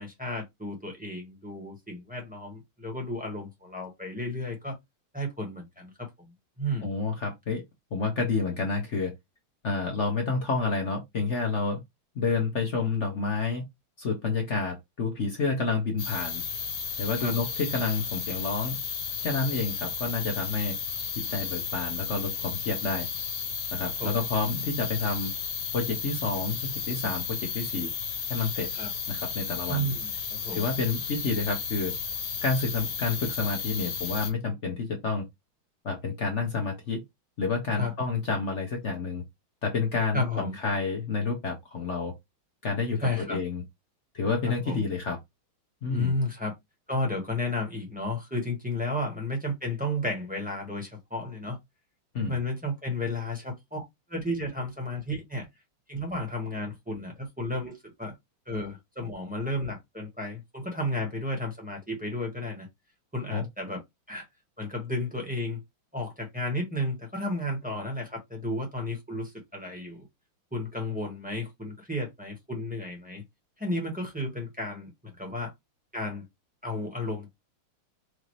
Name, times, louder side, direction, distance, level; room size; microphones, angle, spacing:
voice 1, 0.0-4.8 5.1-6.9 17.2-17.3 24.0-24.1 28.7-28.9 29.7-30.6 37.7-37.9 40.1-40.5 43.0-43.4 44.6-44.9 45.9-46.5 46.9-51.6 52.2-53.8 54.1-55.5 55.9-58.1 58.5-62.7 63.1-63.8 64.1-64.2 64.6-65.6 65.9-70.0 70.5-73.2 73.6-75.5 75.9-76.2 76.6-77.3, left 1 dB, 5° right, 1.2 m, -33 dB
voice 2, 6.8-7.6 7.9-9.1 9.6-11.8 12.1-13.6 14.0-16.4 17.0-18.8 19.2-20.8 21.1-23.1 23.7-25.3 25.7-27.9 28.3-28.7 29.1-29.9 30.5-32.0 32.4-35.2 35.8-37.0 37.4-39.2 39.6-42.1 42.6-43.6 44.1-45.2 45.8-46.1 52.1-52.4 63.3-63.4, left 4 dB, 50° left, 0.9 m, -29 dB
sound 1, 16.0-34.3, left 6 dB, 70° left, 1.8 m, -33 dB
4.9 x 2.7 x 3.2 m
omnidirectional pair, 2.3 m